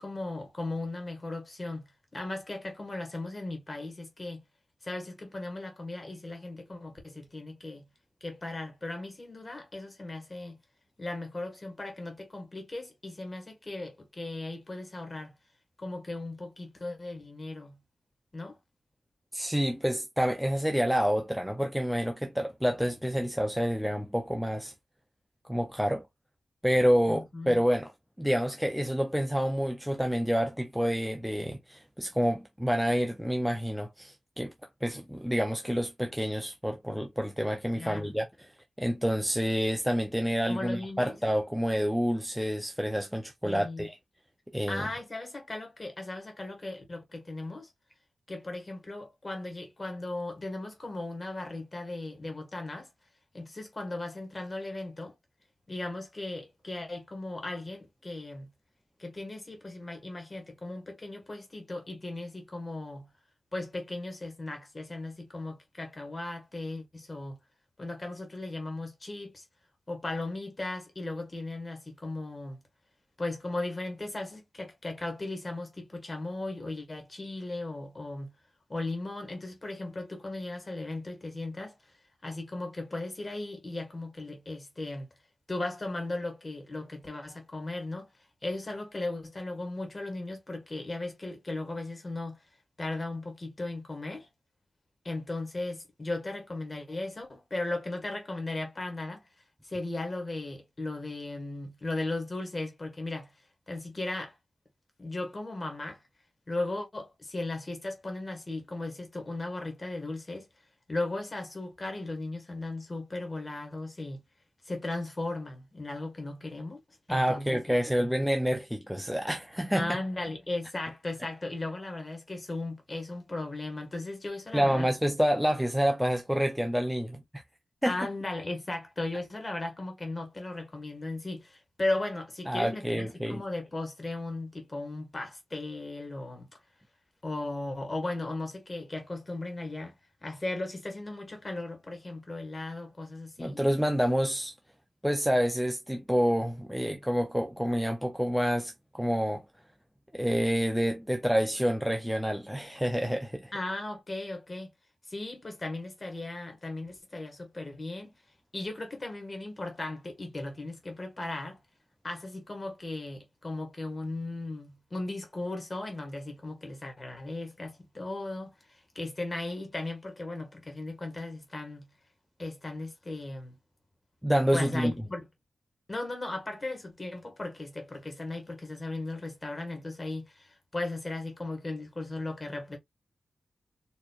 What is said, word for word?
como, como una mejor opción. Nada más que acá como lo hacemos en mi país, es que, ¿sabes? Es que ponemos la comida y si la gente como que se tiene que, que parar. Pero a mí sin duda eso se me hace la mejor opción para que no te compliques y se me hace que, que ahí puedes ahorrar como que un poquito de dinero, ¿no? Sí, pues también esa sería la otra, ¿no? Porque me imagino que tra- platos especializados sería un poco más como caro, pero, pero Ujú. bueno, digamos que eso lo he pensado mucho, también llevar tipo de, de, pues como van a ir, me imagino, que pues digamos que los pequeños, por, por, por el tema que mi Claro. familia, entonces también tener ¿Como los algún niños? apartado como de dulces, fresas con Sí. chocolate. eh, Ay, ¿sabes acá lo que, sabes acá lo que, lo que tenemos? Que por ejemplo, cuando, lle- cuando tenemos como una barrita de, de botanas, entonces cuando vas entrando al evento, digamos que, que hay como alguien que, que tiene así, pues ima- imagínate, como un pequeño puestito y tiene así como, pues pequeños snacks, ya sean así como que cacahuates o, bueno, acá nosotros le llamamos chips o palomitas y luego tienen así como pues como diferentes salsas que, que acá utilizamos tipo chamoy o ya chile o, o, o limón. Entonces, por ejemplo, tú cuando llegas al evento y te sientas, así como que puedes ir ahí y ya como que le- este, tú vas tomando lo que, lo que te vas a comer, ¿no? Eso es algo que le gusta luego mucho a los niños porque ya ves que, que luego a veces uno tarda un poquito en comer. Entonces, yo te recomendaría eso, pero lo que no te recomendaría para nada sería lo de lo de mm, lo de los dulces, porque mira, tan siquiera yo como mamá, luego si en las fiestas ponen así, como dices tú, una barrita de dulces, luego es azúcar y los niños andan súper volados y se transforman en algo que no queremos. ah, ok, Entonces, ok, se vuelven enérgicos. ándale, exacto, exacto. Y luego la verdad es que es un, es un problema. Entonces, yo eso la La mamá verdad. después toda la fiesta se la pasa escorreteando al niño. Ándale, exacto. Yo eso la verdad como que no te lo recomiendo en sí. Pero bueno, si Ah, quieres ok, meter así ok. como de postre un tipo un pastel o, o, o bueno, o no sé qué, qué acostumbren allá a hacerlo. Si está haciendo mucho calor, por ejemplo, helado, cosas así. Nosotros mandamos, pues a veces tipo, eh, como co- comida un poco más como eh, de, de tradición regional. Ah, ok, ok. Sí, pues también estaría, también estaría súper bien. Y yo creo que también bien importante, y te lo tienes que preparar, haz así como que, como que un, un discurso en donde así como que les agradezcas y todo, que estén ahí, y también porque, bueno, porque a fin de cuentas están, están, este, Dando su pues ahí, tiempo. por- no, no, no, aparte de su tiempo, porque este, porque están ahí, porque estás abriendo el restaurante, entonces ahí puedes hacer así como que un discurso lo que representa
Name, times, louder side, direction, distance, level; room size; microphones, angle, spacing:
voice 1, 0.0-4.4 4.8-7.9 8.2-10.6 11.0-15.3 15.8-17.8 18.3-18.6 27.1-27.6 37.7-38.2 40.5-41.1 43.4-43.9 44.7-47.7 48.3-52.9 53.3-55.1 55.7-58.5 59.0-63.1 63.5-67.4 67.8-69.4 69.9-72.6 73.2-78.3 78.7-81.7 82.2-85.1 85.5-88.1 88.4-92.4 92.8-94.3 95.0-99.2 99.6-103.3 103.7-104.4 105.0-106.0 106.5-110.5 110.9-114.2 114.6-116.8 117.1-117.6 118.0-118.1 119.7-124.9 127.8-136.5 137.2-143.6 153.5-154.7 155.1-158.1 158.5-161.6 162.0-171.9 172.4-173.6 174.5-175.3 175.9-182.8, left 2 dB, 30° left, 1.6 m, -37 dB
voice 2, 19.3-24.7 25.5-26.0 26.6-27.9 28.2-34.5 34.8-38.3 38.8-44.0 44.5-44.9 117.1-120.0 124.5-127.4 127.8-127.9 132.5-133.4 143.4-144.5 145.0-149.4 150.1-153.5 174.2-174.9, equal, ahead, 0.6 m, -28 dB
4.4 x 3.0 x 2.4 m
wide cardioid pair, 110°, 0 cm